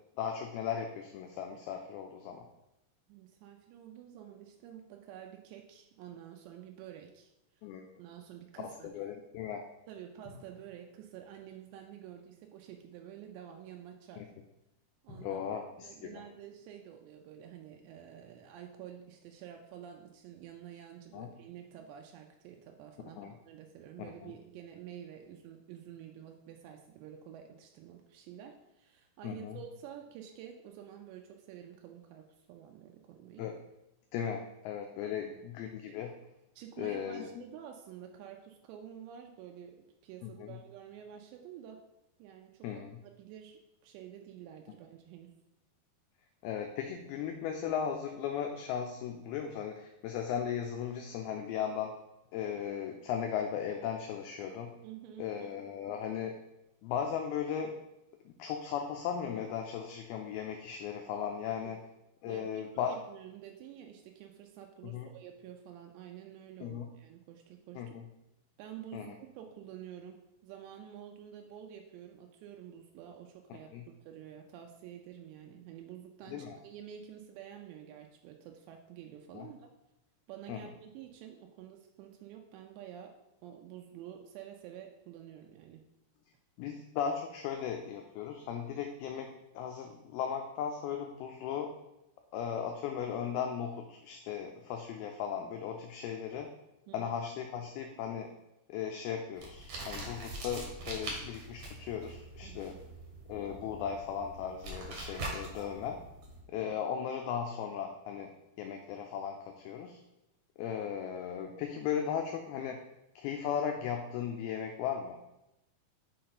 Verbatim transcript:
Daha çok neler yapıyorsun mesela misafir olduğu zaman? Misafir olduğu zaman işte mutlaka bir kek, ondan sonra bir börek, Hmm. ondan sonra bir Pasta kısır. böyle değil mi? Tabii pasta, börek, kısır. Annemizden ne gördüysek o şekilde böyle devam. Yanına çay. Ondan Oo, sonra mis gibi. genelde şey de oluyor böyle hani e, alkol işte şarap falan için yanına yancı böyle Ha? peynir tabağı, şarküteri tabağı Hı falan hı. onları da seviyorum. Hı Böyle hı. bir gene meyve, üzüm, üzümüydü vesairesiydi böyle kolay atıştırmalık bir şeyler. Hı Ay yazı hı. olsa keşke o zaman böyle çok severim kavun karpuz falan böyle koymayı. Ö- Değil mi? Evet, böyle gün gibi. Çıkmaya Ee, başladı aslında. Karpuz kavun var. Böyle hı piyasada hı. ben görmeye başladım da yani Hı çok hı. alınabilir şeyde değillerdir bence henüz. Evet. Peki günlük mesela hazırlama şansın buluyor musun? Hani mesela sen de yazılımcısın, hani bir yandan e, sen de galiba evden çalışıyordun. Hı hı. E, hani bazen böyle çok sarpa sarmıyor mu evden çalışırken bu yemek işleri falan yani e, Yemek de ba- yapmıyorum dedin ya işte kim fırsat Hı bulursa hı. o yapıyor falan. Aynen öyle Hı oluyor hı. yani koştur Hı koştur. hı. Ben Hı hı. buzluğu çok kullanıyorum. Zamanım olduğunda bol yapıyorum. Atıyorum buzluğa. O çok Hı hayat hı. kurtarıyor ya. Tavsiye ederim yani. Hani buzluktan Değil çıkan mi? yemeği kimisi beğenmiyor gerçi. Böyle tadı farklı geliyor Hı falan da. Bana hı. gelmediği için o konuda sıkıntım yok. Ben bayağı o buzluğu seve seve kullanıyorum yani. Biz daha çok şöyle yapıyoruz. Hani direkt yemek hazırlamaktansa böyle buzluğu, e, atıyorum böyle önden nohut, işte fasulye falan böyle o tip şeyleri hani Hı. haşlayıp haşlayıp hani e, şey yapıyoruz. Hani buzlukta böyle birikmiş tutuyoruz. Hı İşte hı. e, buğday falan tarzı böyle şey e, dövme. E, onları daha sonra hani yemeklere falan katıyoruz. E, peki böyle daha çok hani keyif alarak yaptığın bir yemek var mı?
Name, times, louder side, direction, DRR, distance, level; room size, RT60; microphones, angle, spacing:
voice 1, 0.2-2.4 7.6-7.9 8.8-9.6 14.2-14.3 15.2-16.2 21.1-21.3 23.2-23.3 24.2-24.3 29.2-29.6 33.4-33.6 34.1-36.1 36.8-37.4 40.2-40.5 42.6-43.0 46.4-51.9 52.3-54.7 55.2-56.4 56.8-57.7 58.3-61.8 62.2-63.0 64.8-65.1 66.6-66.9 67.8-68.0 68.9-69.1 73.7-73.8 76.3-76.6 79.3-79.5 80.5-80.6 86.6-89.3 89.6-91.7 92.3-96.5 96.9-98.3 98.7-102.8 103.3-106.0 106.5-108.3 108.6-110.0 110.6-112.8 113.2-115.3, left 8 dB, 85° left, 3 dB, 2.2 m, -37 dB
voice 2, 3.1-7.3 8.0-8.9 9.9-14.3 15.0-15.4 15.8-33.5 35.4-35.5 35.9-36.0 36.6-41.8 42.2-42.7 43.0-45.3 54.8-55.3 61.6-61.8 62.3-67.8 68.6-79.7 80.3-83.1 83.4-85.8 96.9-97.1 102.4-102.8, right 10 dB, 90° right, 3 dB, 2.8 m, -49 dB
sound 1, 10.3-12.6 15.1-18.1, left 2 dB, 65° left, 1.5 m, -60 dB
sound 2, 99.3-106.4, right 2 dB, 70° right, 1.7 m, -43 dB
6.6 x 4.3 x 3.9 m, 0.90 s
omnidirectional pair, 4.9 m